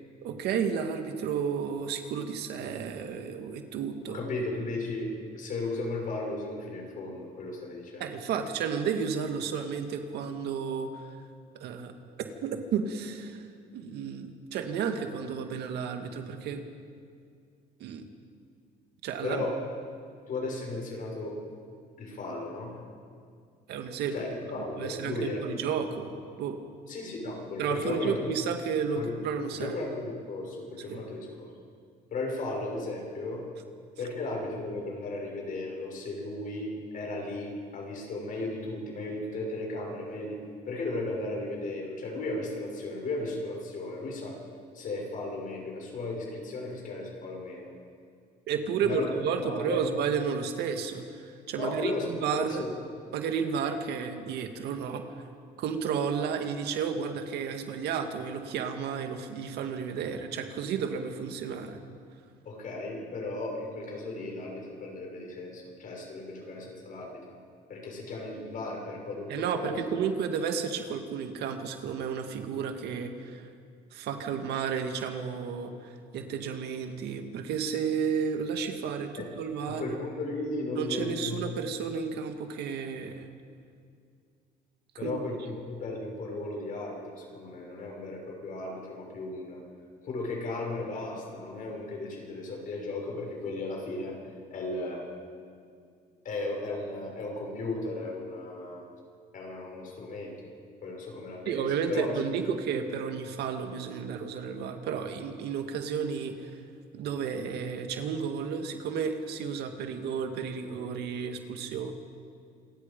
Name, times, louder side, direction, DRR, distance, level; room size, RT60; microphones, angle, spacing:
voice 1, 0.2-4.2 8.0-11.0 11.6-11.9 12.4-13.5 13.7-16.6 17.8-18.0 19.0-19.5 23.7-24.1 24.5-26.6 27.6-29.8 30.9-31.0 48.5-52.6 53.1-55.0 55.6-61.8 69.3-73.5 73.9-79.8 80.8-83.3 85.0-85.2 101.5-106.6 106.9-111.9, right 6 dB, 75° right, 5 dB, 2.0 m, -32 dB
voice 2, 4.1-8.1 19.2-19.6 20.3-21.4 22.0-22.8 24.1-25.6 26.9-28.2 28.9-29.1 29.6-31.5 32.1-33.4 34.0-40.4 40.7-44.4 44.7-47.7 48.8-49.8 51.6-52.7 62.4-67.2 67.7-69.9 79.2-79.3 79.7-81.4 85.0-89.6 90.0-94.1 94.5-95.1 96.2-98.8 99.3-100.4 100.8-102.1, left 2 dB, 55° left, 0 dB, 6.5 m, -35 dB
27.0 x 19.5 x 5.4 m, 2.2 s
cardioid pair, 110°, 17 cm